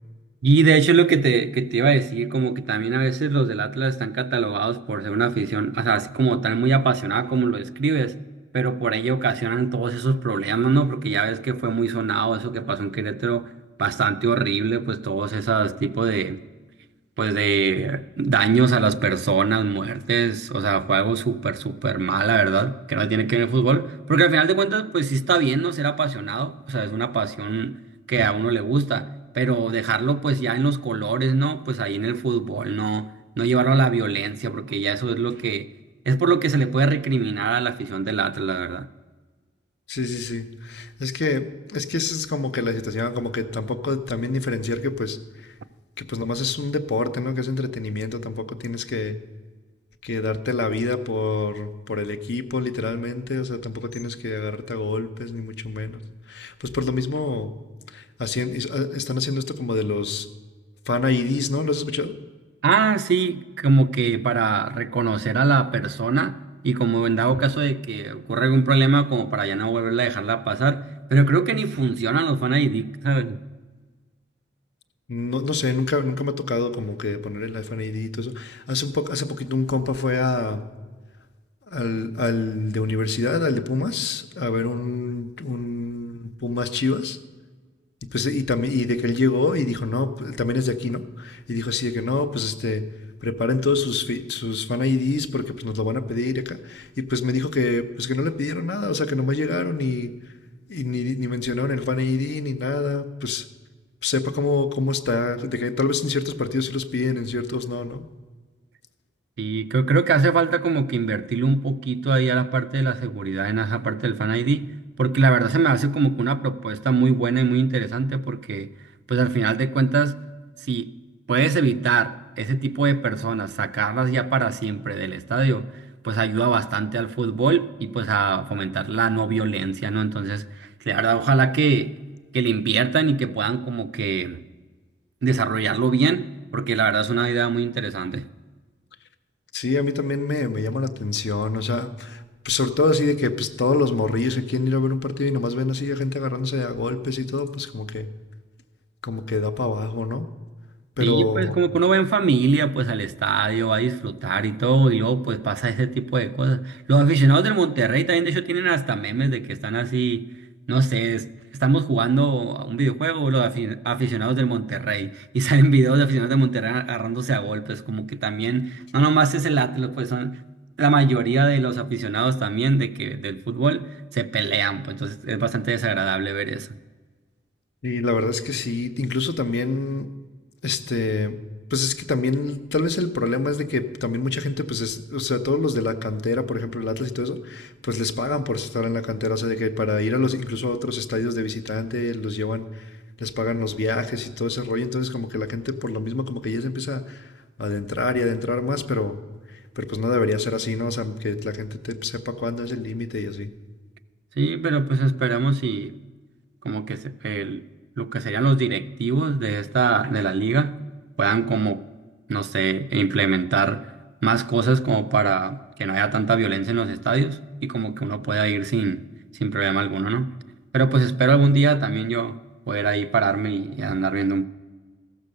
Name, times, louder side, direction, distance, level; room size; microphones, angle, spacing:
voice 1, 0.4-8.2 8.5-13.5 13.8-16.4 17.2-27.8 28.1-29.1 29.3-35.7 36.1-38.9 62.6-70.9 71.1-73.4 109.4-118.7 119.1-120.2 120.7-120.9 121.3-125.7 126.0-132.0 132.3-134.4 135.2-136.3 136.5-138.3 151.0-160.3 160.7-161.3 161.5-170.4 170.8-173.9 174.1-176.8 204.4-206.0 206.6-207.6 208.0-210.8 211.2-211.8 212.3-213.9 214.2-219.0 219.4-220.3 220.7-222.4 222.7-224.5, right 5 dB, 65° right, 0.4 m, -22 dB
voice 2, 39.9-45.2 46.0-49.2 50.0-56.0 56.3-57.5 57.9-60.3 60.9-62.1 75.1-80.6 81.7-87.2 88.1-92.8 93.2-100.1 100.7-103.4 104.0-108.0 139.5-148.1 149.0-150.3 151.0-151.6 177.8-180.1 180.6-181.4 181.7-192.9 193.2-197.3 197.6-199.2 199.8-203.5, left 3 dB, 65° left, 0.6 m, -25 dB
14.5 x 6.5 x 6.5 m
head